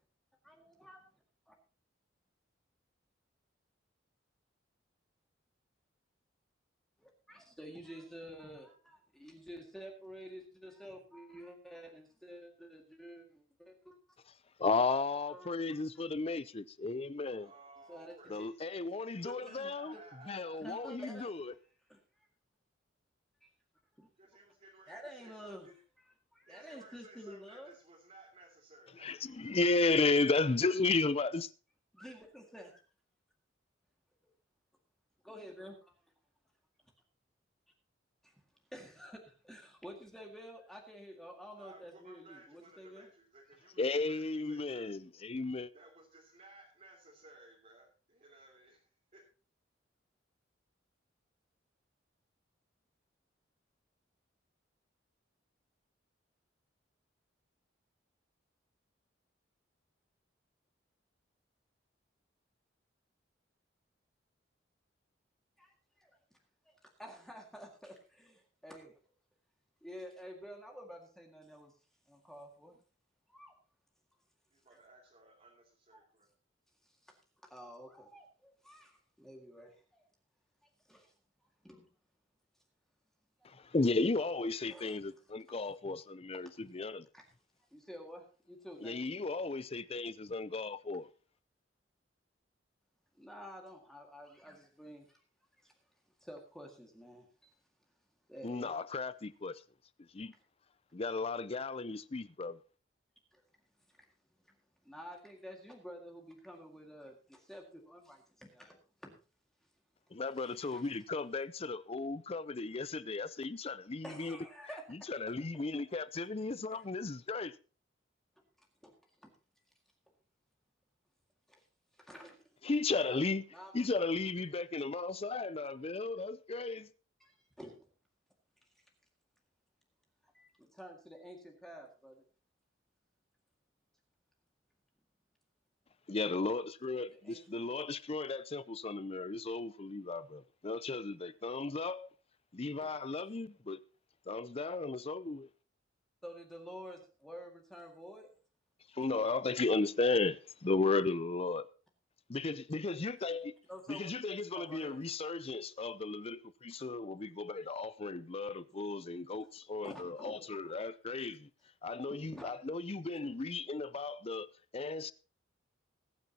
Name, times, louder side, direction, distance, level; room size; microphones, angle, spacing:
voice 1, 0.4-1.0 7.0-14.0 15.3-15.8 17.9-18.5 19.2-21.6 21.9-22.3 23.4-23.5 24.0-24.1 24.9-25.7 26.3-27.7 29.7-29.9 31.9-32.8 34.2-34.3 35.2-36.0 38.2-38.3 38.7-43.1 65.6-66.1 66.7-68.9 69.8-71.7 72.1-72.8 73.3-73.6 74.7-74.8 75.9-76.0 76.8-77.2 77.5-80.0 80.9-81.1 81.6-81.9 83.7-83.8 84.7-85.0 86.5-86.6 87.1-87.2 87.7-89.0 93.2-95.2 95.6-95.7 96.2-97.5 98.3-98.7 103.3-103.4 103.9-104.0 104.5-104.6 104.8-109.2 110.4-110.9 114.0-115.2 118.6-118.9 119.2-119.3 121.5-121.6 121.9-122.4 123.5-123.9 125.5-125.6 127.2-127.9 130.2-132.2 137.1-137.7 142.8-142.9 146.2-148.3 153.7-154.1 154.5-155.1 159.8-160.8 162.1-162.5, equal, ahead, 2.0 m, -51 dB
voice 2, 14.6-17.5 18.3-19.9 20.3-21.5 29.0-31.5 43.8-45.7 83.4-87.1 88.8-91.1 98.4-99.6 100.1-100.3 100.9-102.6 110.1-114.4 115.1-117.6 122.6-123.5 123.7-126.9 136.1-142.1 142.5-143.8 144.3-145.5 148.9-151.7 152.3-153.5 153.9-161.5 161.8-164.5 164.7-165.1, left 3 dB, 30° left, 0.5 m, -34 dB
voice 3, 17.3-18.4 19.4-20.6 24.2-25.8 26.5-29.9 41.6-44.9 45.7-49.2 74.5-76.3, right 2 dB, 40° right, 2.7 m, -58 dB
20.5 x 9.3 x 2.9 m
head